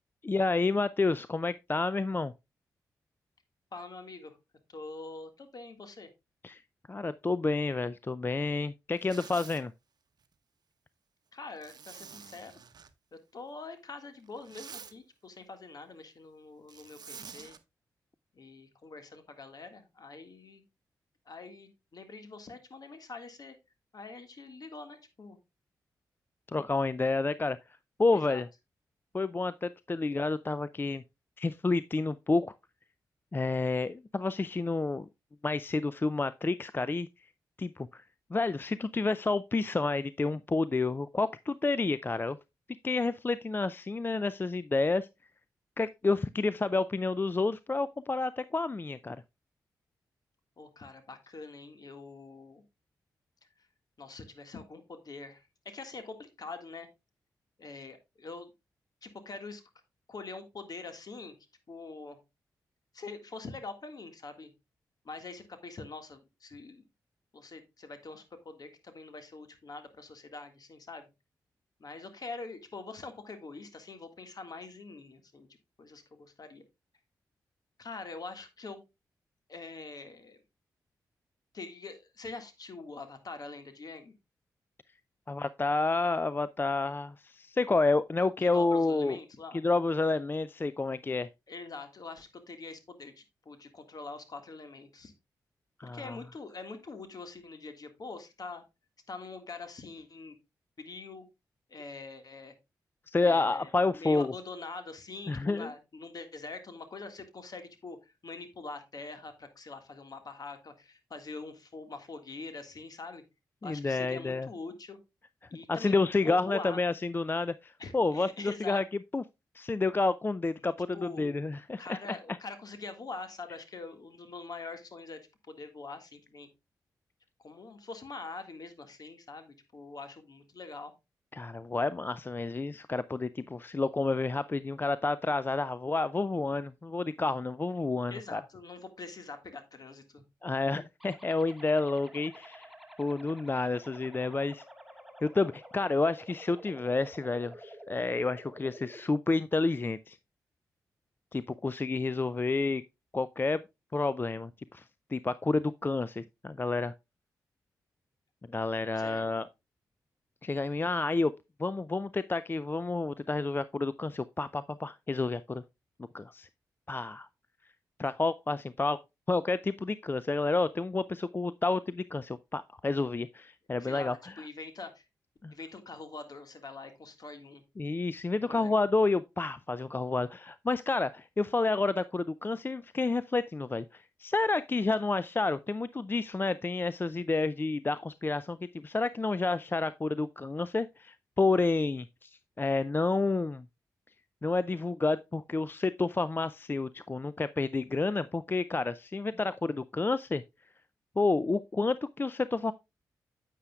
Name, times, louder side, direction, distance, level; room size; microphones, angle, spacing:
voice 1, 0.2-2.3 6.4-6.6 6.9-9.7 26.5-27.6 28.0-28.5 29.1-31.0 31.4-32.5 33.3-35.1 35.4-37.1 37.6-38.0 38.3-42.4 42.8-45.1 45.8-49.2 85.3-89.2 89.6-91.3 95.8-96.2 103.1-104.3 105.3-105.7 113.6-114.5 115.4-118.8 119.1-119.2 119.5-122.2 131.3-138.4 140.4-142.7 143.0-144.7 145.2-150.2 151.3-152.8 153.1-153.6 153.9-154.8 155.1-156.9 158.5-159.4 160.4-161.3 161.6-165.6 166.1-166.5 166.9-167.3 168.0-169.0 169.3-174.1 175.4-175.5 177.8-193.6 194.4-200.4 201.2-202.7, left 3 dB, 25° left, 0.4 m, -30 dB
voice 2, 3.7-4.4 4.7-6.1 11.3-12.5 13.3-17.6 18.3-20.6 21.3-23.6 23.9-25.4 28.1-28.4 50.6-52.6 53.6-53.7 54.0-56.9 57.6-58.5 59.0-59.6 60.1-61.4 61.7-62.2 62.9-64.5 65.1-66.9 67.3-71.1 71.8-75.5 75.8-76.6 77.8-78.8 79.5-80.4 81.5-84.1 87.7-87.8 88.4-89.6 91.5-95.1 95.8-98.6 99.1-100.4 100.8-101.3 101.7-102.6 103.2-113.2 113.6-115.0 115.5-116.0 116.2-116.8 117.8-118.8 120.6-121.3 121.8-125.2 125.5-126.5 127.4-130.9 138.1-140.2 158.9-159.4 173.8-175.1 175.5-177.6 178.5-178.7, left 3 dB, 55° left, 1.8 m, -44 dB
Zipper (clothing), 8.9-9.6 11.6-12.9 14.2-14.9 16.7-17.6, right 6 dB, 60° right, 0.8 m, -48 dB
sound 1, 141.0-149.0, right 1 dB, ahead, 1.7 m, -50 dB
9.5 x 8.3 x 2.3 m
supercardioid pair, 45°, 8 cm